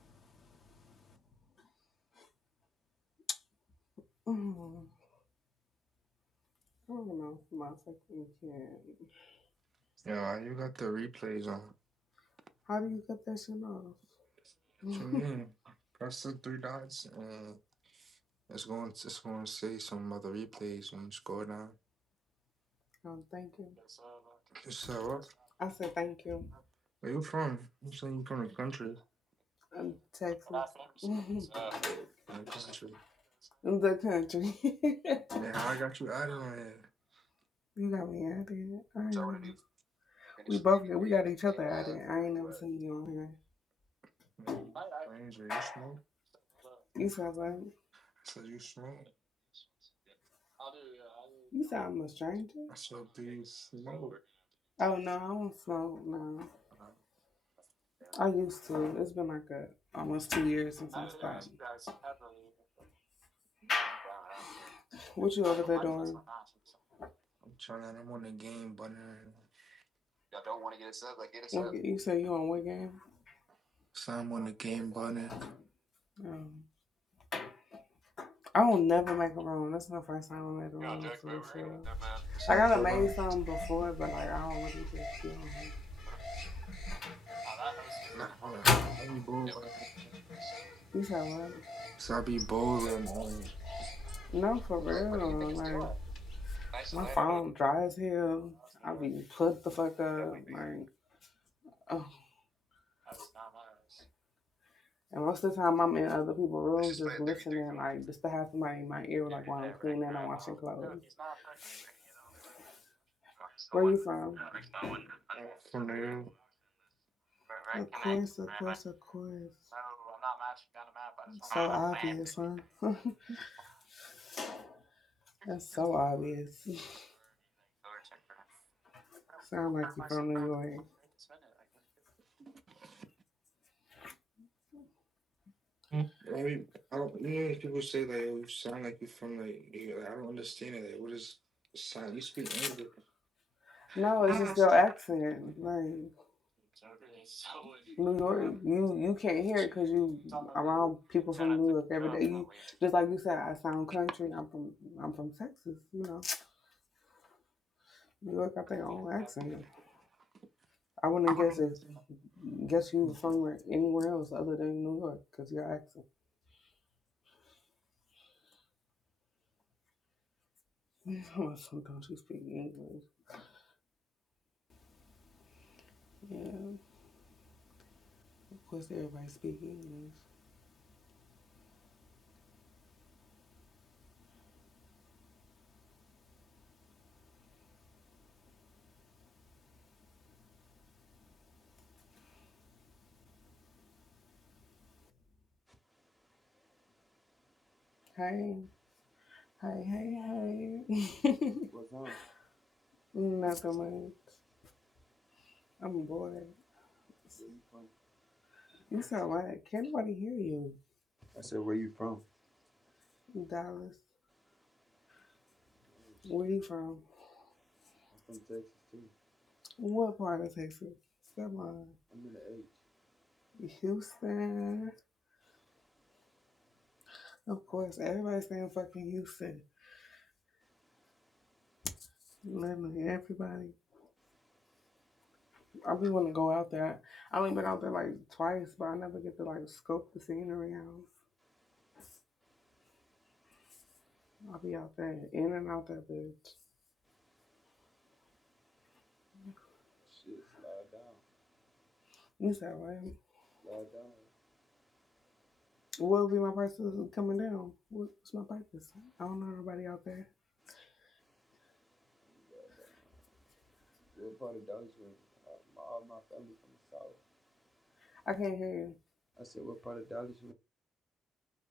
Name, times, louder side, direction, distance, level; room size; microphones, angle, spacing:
voice 1, 4.3-4.9 6.9-9.3 12.7-13.9 14.8-15.2 23.0-23.8 25.6-26.5 29.7-30.6 31.0-32.0 32.5-32.6 33.6-35.8 37.8-39.5 40.2-43.4 44.5-44.7 45.5-45.9 46.9-47.7 51.5-52.7 54.8-56.6 58.1-59.7 59.9-61.4 61.9-62.0 63.7-66.2 67.0-67.1 71.5-73.1 75.3-75.5 76.2-76.6 77.3-77.8 78.2-81.9 82.5-85.7 86.9-87.2 88.6-89.0 90.9-91.6 94.3-95.9 96.5-98.5 98.8-100.9 101.9-102.2 105.1-111.0 111.6-111.9 112.4-112.8 113.7-114.4 114.8-115.0 117.7-119.5 121.3-123.5 123.9-124.8 125.4-127.1 128.9-130.8 133.9-134.1 134.7-134.8 142.5-142.7 143.7-146.1 147.9-156.5 157.9-159.6 161.0-161.7 162.4-165.8 171.0-173.0 173.3-173.5 176.2-176.8 178.7-180.1 198.2-198.7 199.3-201.7 202.0-202.3 203.1-204.1 205.8-206.5 208.9-210.8 213.3-213.9 216.2-217.4 219.8-221.0 221.4-221.9 223.5-224.9 227.1-230.2 232.4-233.7 235.7-241.0 242.0-242.1 244.4-246.5 249.3-249.5 252.4-253.1 253.7-253.8 255.9-258.6 258.9-260.2 260.7-260.9 268.3-269.0, left 4 dB, 50° left, 0.5 m, -34 dB
voice 2, 10.0-11.7 14.4-14.5 14.9-15.7 16.0-17.6 17.9-18.2 18.5-21.8 23.8-25.5 26.5-26.6 27.0-29.0 30.5-31.1 31.4-33.0 35.4-37.2 39.1-39.5 40.4-40.6 41.4-42.6 44.4-46.0 46.6-46.8 47.5-47.6 47.9-49.1 49.5-49.6 50.6-51.5 52.7-54.2 56.8-57.0 58.0-58.1 60.9-62.5 62.8-62.9 63.6-64.7 65.5-65.9 66.3-66.5 67.4-69.8 70.3-71.7 73.9-75.5 80.8-83.1 86.1-86.2 87.4-90.2 90.4-90.5 92.0-94.1 94.9-96.0 96.7-97.4 98.8-99.1 100.2-100.8 103.1-104.1 106.8-107.9 109.3-110.6 110.8-112.8 113.4-113.9 114.4-116.5 117.5-118.2 118.5-118.8 119.7-122.2 123.6-123.8 125.7-125.8 127.2-127.3 127.8-128.4 129.3-129.4 129.8-130.5 131.2-131.5 132.5-133.1 135.9-136.7 136.9-141.4 141.7-142.9 143.9-144.6 145.4-145.5 146.8-148.0 148.2-148.5 149.6-149.7 150.3-150.8 151.4-151.6 152.0-152.6 158.9-159.3 161.3-161.6 161.9-162.0 163.0-163.1, right 4 dB, 40° right, 0.4 m, -42 dB
sound 1, 81.8-97.1, left 1 dB, 80° left, 1.1 m, -42 dB
voice 3, 201.7-202.2 207.4-207.9 211.3-212.2 216.0-216.5 218.3-218.6 218.9-219.1 222.1-222.6 236.0-236.1 250.1-251.2 253.6-254.2 262.5-262.9 264.1-265.1 265.5-267.1 269.4-270.5, equal, 5° left, 0.7 m, -45 dB
2.6 x 2.5 x 2.2 m
cardioid pair, 90°, 0 cm